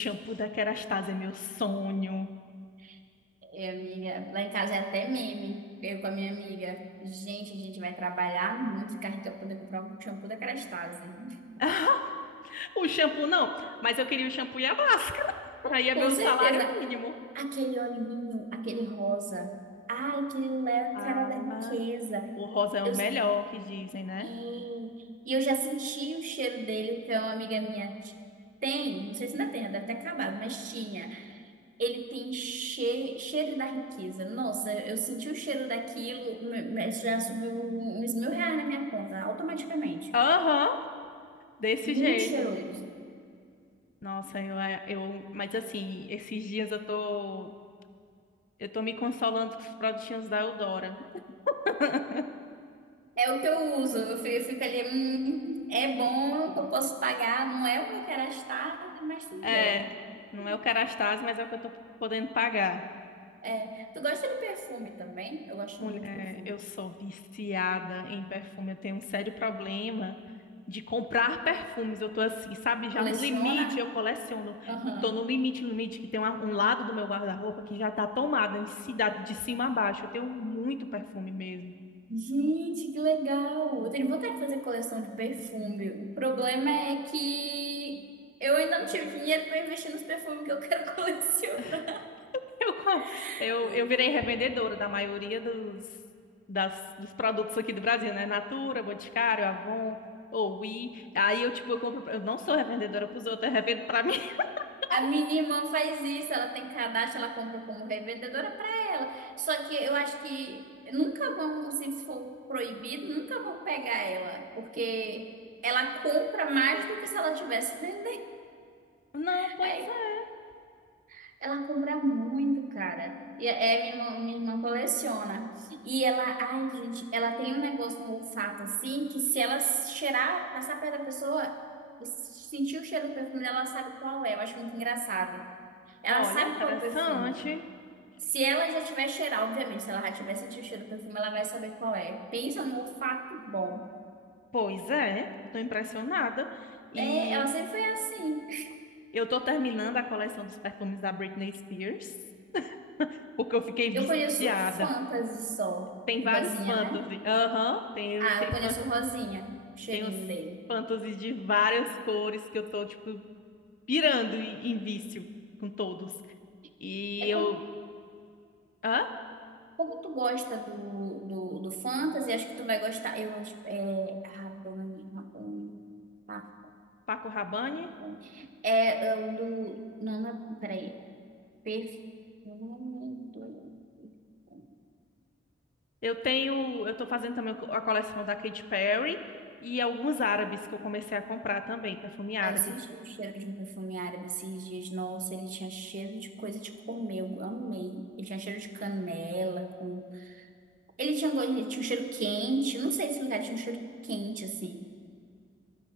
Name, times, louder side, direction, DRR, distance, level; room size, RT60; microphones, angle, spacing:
voice 1, 0.0-2.3 11.6-12.1 12.4-15.3 15.6-17.1 21.0-21.8 22.4-24.3 40.1-40.8 41.6-42.5 44.0-47.5 48.6-51.0 51.7-52.2 59.4-59.8 60.3-61.6 62.0-62.8 65.8-70.2 70.7-74.7 75.0-81.7 91.6-91.8 92.6-95.8 96.5-100.0 100.3-104.6 119.1-120.3 136.1-137.6 144.5-145.3 145.5-146.5 146.9-147.5 149.1-152.1 152.5-153.1 153.4-154.1 154.4-154.9 156.1-158.7 159.9-160.1 160.7-163.2 163.9-165.3 165.6-166.1 166.8-167.6 168.8-169.1 177.1-177.9 186.0-189.2 189.6-192.7, left 4 dB, 45° left, 11 dB, 0.5 m, -30 dB
voice 2, 3.4-11.4 15.9-16.7 17.3-19.6 19.9-22.3 22.8-23.1 24.2-25.0 25.2-28.1 28.6-31.4 31.8-40.1 41.9-42.9 53.2-59.8 60.4-60.6 63.4-66.6 72.9-73.8 74.7-75.1 82.1-88.0 88.4-92.1 92.9-93.9 94.2-94.3 104.9-115.3 115.6-118.2 119.3-119.9 121.1-131.6 132.0-135.4 136.0-137.4 138.3-143.9 146.9-148.7 153.9-155.9 156.2-157.0 158.2-160.6 167.2-167.5 169.8-175.7 176.3-176.4 178.0-181.0 181.7-182.0 182.4-184.1 184.5-184.7 192.4-200.5 201.0-204.8, right 3 dB, 45° right, 8 dB, 0.7 m, -32 dB
23.5 x 9.7 x 3.6 m, 2.2 s
head